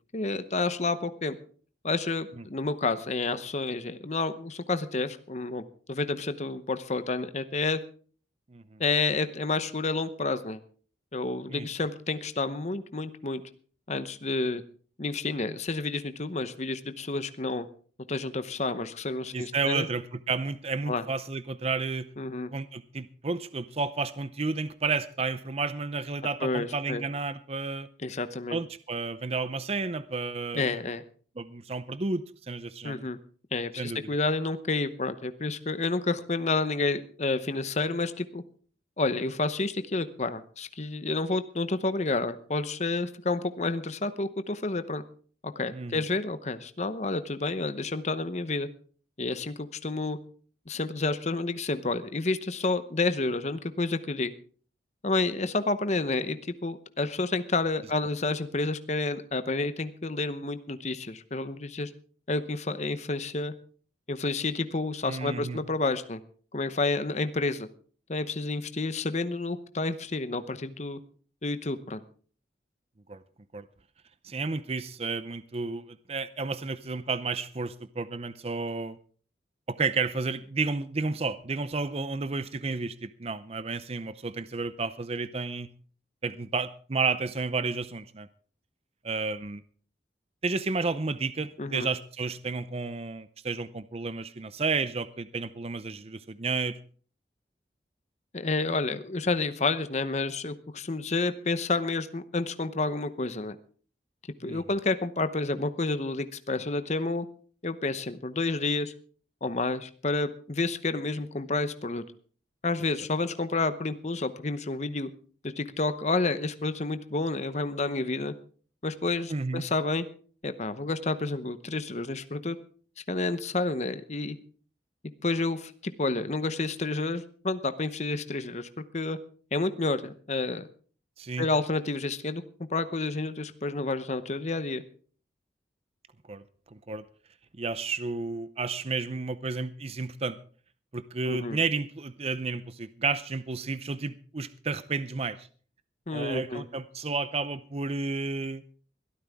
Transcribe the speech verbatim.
Que estás lá há pouco tempo. Mas, eh, Hum, no meu caso, em ações, eh, não, são quase E T Fs, como noventa por cento do portfólio está em E T F, uhum, é é é mais seguro a longo prazo, né. Eu digo isso. sempre que tem que estudar muito, muito, muito antes de de investir, né, seja vídeos no YouTube, mas vídeos de pessoas que não não estejam-te a forçar, mas que sejam Isso é sinceras. outra, porque há muito, é muito Lá. fácil encontrar eh, Uhum. con- tipo, prontos, o pessoal que faz conteúdo em que parece que está a informar, mas na Ah, realidade está-te um pois, bocado a é. enganar para, Exatamente. prontos, para vender alguma cena, É, para, é. para mostrar um produto, cenas desse género. Uhum. É, é Sem preciso ter dúvida. cuidado e não cair, pronto. É por isso que eu nunca recomendo nada a ninguém, eh, financeiro, mas tipo, olha, eu faço isto e aquilo, claro. Se qui eu não vou não estou-te a obrigar. Olha, podes, eh, ficar um pouco mais interessado pelo que eu estou a fazer, pronto. Ok, queres Uhum. ver? Ok. Se não, olha, tudo bem, olha, deixa-me estar na minha vida. E é assim que eu costumo sempre dizer às pessoas, mas digo sempre: "Olha, invista só dez euros", a única coisa que eu digo. Também é só para aprender, né, e tipo, as pessoas têm que estar a a Exato. analisar as empresas que querem aprender e têm que ler muito notícias, porque as notícias é o que influ influencia influencia, tipo, só se vai para cima Uhum. para baixo, né, como é que vai a a empresa. Então é preciso investir sabendo no que está a investir e não a partir do do YouTube, pronto. Concordo, concordo. Sim, é muito isso. É muito. É, é uma cena que precisa um bocado mais de esforço do que propriamente só. Ok, quero fazer. Digam-me digam só. Digam-me só onde eu vou investir com invisto. Tipo, não, não é bem assim. Uma pessoa tem que saber o que está a fazer e tem, tem que ba- tomar atenção em vários assuntos, né? Ahm, Tens assim mais alguma dica que dês Uhum. às pessoas que, tenham com, que estejam com problemas financeiros ou que tenham problemas a gerir o seu dinheiro? É, olha, eu já dei várias, né, mas o que eu costumo dizer é pensar mesmo antes de comprar alguma coisa, né. Tipo, eu quando Uhum. quero comprar, por exemplo, uma coisa do AliExpress ou da Temu, eu peço sempre dois dias ou mais para ver se quero mesmo comprar esse produto. Às vezes, Ok. só vamos comprar por impulso ou porque vimos um vídeo do TikTok, olha, este produto é muito bom, né, vai mudar a minha vida. Mas depois, Uhum. pensar bem, epá, vou gastar, por exemplo, três euros neste produto, se calhar não é necessário, né? E, e depois eu, fico tipo, olha, não gastei esses três euros, pronto, dá para investir esses três euros, porque é muito melhor. eh, ter Sim, alternativas a esse dinheiro do que comprar coisas inúteis que depois não vais usar no teu dia a dia. concordo, concordo. E acho, acho mesmo uma coisa im- isso importante. Porque Uhum. dinheiro, impul- eh, dinheiro impulsivo, gastos impulsivos são tipo os que te arrependes mais. Eh, aquele Uhum. que a pessoa acaba por, eh,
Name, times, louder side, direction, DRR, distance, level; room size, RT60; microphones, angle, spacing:
voice 1, 0.1-1.4 1.8-5.6 5.9-7.8 8.8-10.6 11.1-13.4 13.9-14.6 15.0-17.7 18.1-19.9 20.9-21.0 22.2-22.5 26.4-27.0 28.0-28.6 30.5-31.0 32.8-33.2 33.5-38.4 39.0-45.0 45.4-48.7 49.2-50.2 50.7-54.3 55.0-61.9 62.3-63.5 64.1-66.2 66.5-67.7 68.1-71.0 71.4-72.0 91.6-91.9 98.3-103.6 104.4-107.3 107.6-108.9 109.4-112.0 112.6-115.1 115.4-118.3 118.8-120.0 120.4-122.6 123.1-124.4 125.2-128.7 128.9-129.2 129.5-130.7 131.4-132.4 132.7-134.8 141.3-141.6 146.1-146.6, left 3 dB, 40° left, 11 dB, 0.9 m, -30 dB
voice 2, 8.5-8.8 11.5-11.7 19.3-22.1 22.5-27.9 28.5-30.8 31.4-33.1 33.8-34.2 45.7-46.0 65.0-65.6 73.1-73.2 73.5-73.6 74.2-79.0 79.7-85.7 86.2-88.3 89.0-89.6 90.4-96.8 104.5-104.6 119.3-119.6 131.2-131.5 136.3-136.4 136.7-137.0 137.6-140.4 140.9-145.5 146.1-148.6, right 4 dB, 35° right, 14 dB, 0.6 m, -31 dB
22.0 x 13.0 x 3.6 m, 0.43 s
head